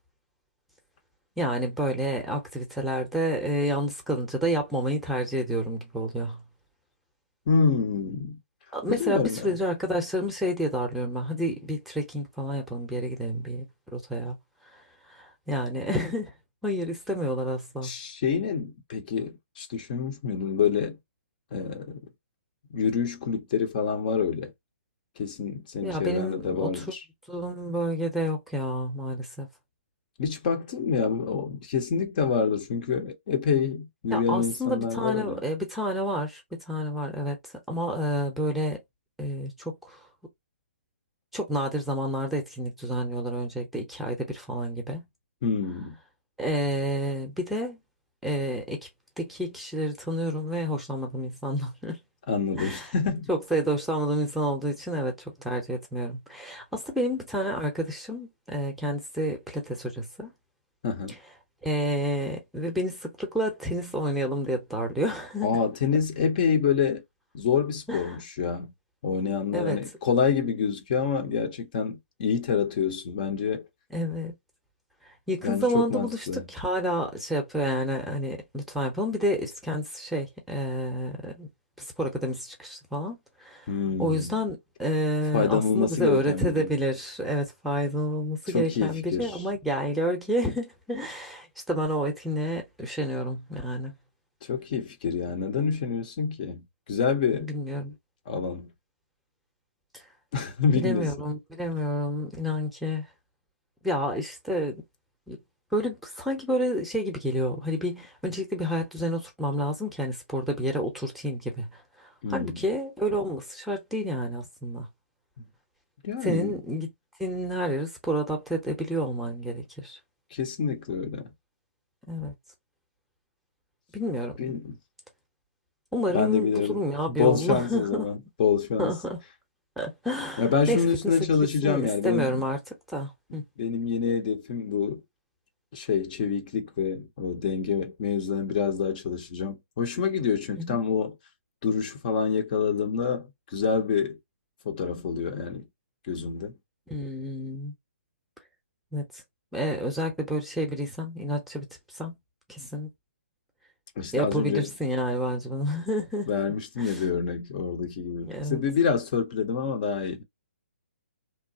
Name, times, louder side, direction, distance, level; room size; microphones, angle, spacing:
voice 1, 1.4-6.4 8.7-13.6 13.9-14.4 15.2-16.3 16.6-17.9 25.8-26.8 27.3-29.5 34.1-37.4 37.7-38.8 39.2-40.0 41.3-45.0 46.4-47.8 48.2-48.8 49.2-52.0 52.5-52.9 53.3-55.1 55.4-60.3 61.6-65.6 67.9-68.2 69.5-69.8 73.9-74.3 75.3-81.5 81.8-83.6 84.0-93.9 97.4-97.9 100.8-103.1 103.8-104.8 105.3-105.4 105.7-111.7 112.3-114.9 116.2-116.9 117.2-120.0 122.1-122.3 123.9-124.4 125.9-128.1 128.8-129.2 129.8-131.1 131.6-132.6 132.9-133.4 140.6-140.8 146.9-147.7 148.9-149.1 149.5-151.6 152.0-152.2 152.5-152.9 154.1-156.3 156.8-157.0 158.2-158.6, equal, ahead, 0.7 m, -29 dB
voice 2, 7.5-8.4 8.9-9.5 17.8-21.0 21.5-22.0 22.7-24.5 25.2-27.0 30.2-35.4 45.4-46.0 52.3-53.3 60.8-61.2 65.4-67.0 67.3-68.7 69.0-73.7 75.4-76.4 83.7-84.3 85.3-86.7 88.5-89.4 94.4-97.5 98.3-98.7 100.3-101.1 112.2-112.6 116.0-116.6 120.3-121.3 124.4-124.8 126.1-126.8 127.1-129.0 130.4-132.4 133.6-135.0 135.7-141.1 141.6-144.2 144.7-145.7 146.1-146.5 154.0-154.7 156.3-160.2, left 6 dB, 40° left, 0.6 m, -27 dB
2.8 x 2.2 x 2.7 m
figure-of-eight pair, 130°, 7 cm